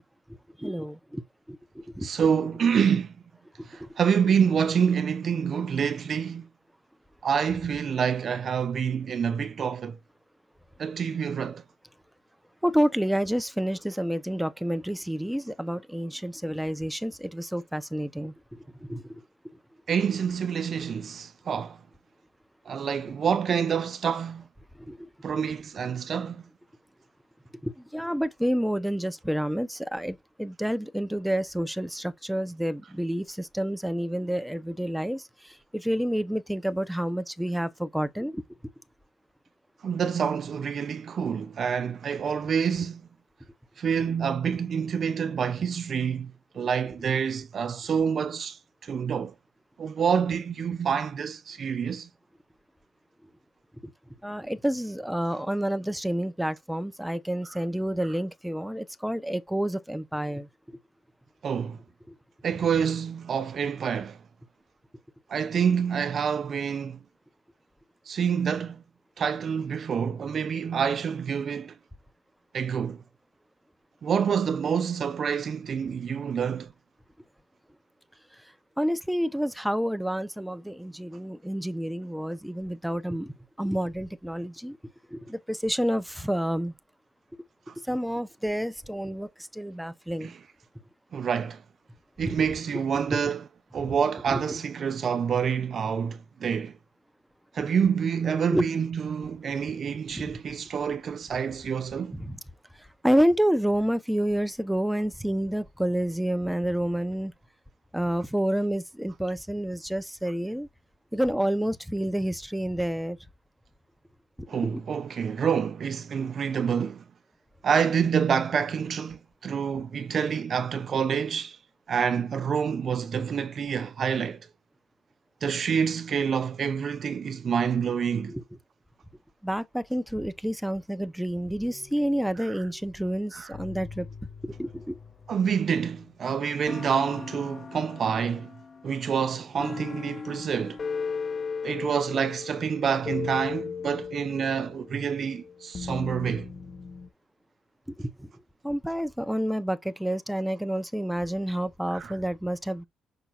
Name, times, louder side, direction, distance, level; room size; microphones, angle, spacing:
voice 1, 0.6-1.2 1.5-2.1 3.6-3.9 12.6-19.0 24.9-25.1 27.6-38.4 54.2-60.5 62.1-62.2 78.8-84.8 85.1-86.7 87.9-90.3 92.2-92.4 93.8-94.0 94.3-94.4 98.5-98.7 100.1-100.3 102.1-102.4 103.0-107.3 107.9-110.7 111.1-113.2 114.6-114.7 128.3-128.4 129.4-134.1 134.4-135.0 148.0-148.3 148.6-152.8, equal, 5° right, 0.9 m, -29 dB
voice 2, 2.0-3.1 3.7-6.5 7.2-10.0 10.8-11.6 19.9-21.8 22.7-24.4 25.2-26.4 39.8-43.0 43.8-49.3 49.8-52.1 57.5-57.6 61.4-61.8 62.4-64.2 65.3-67.0 68.1-68.8 69.2-71.7 72.5-73.0 74.0-76.7 87.7-87.8 90.2-90.4 91.1-91.6 92.2-93.5 93.7-96.7 97.5-102.2 114.5-117.0 117.6-121.6 121.9-124.4 125.4-128.3 132.4-132.6 133.3-133.5 135.3-138.5 138.8-140.8 141.6-146.5 151.9-152.1, right 7 dB, 50° right, 0.6 m, -27 dB
sound 1, 131.6-132.8 133.5-136.1 136.7-147.1, left 5 dB, 40° left, 1.0 m, -38 dB
6.6 x 5.7 x 2.5 m
cardioid pair, 90°, 0 cm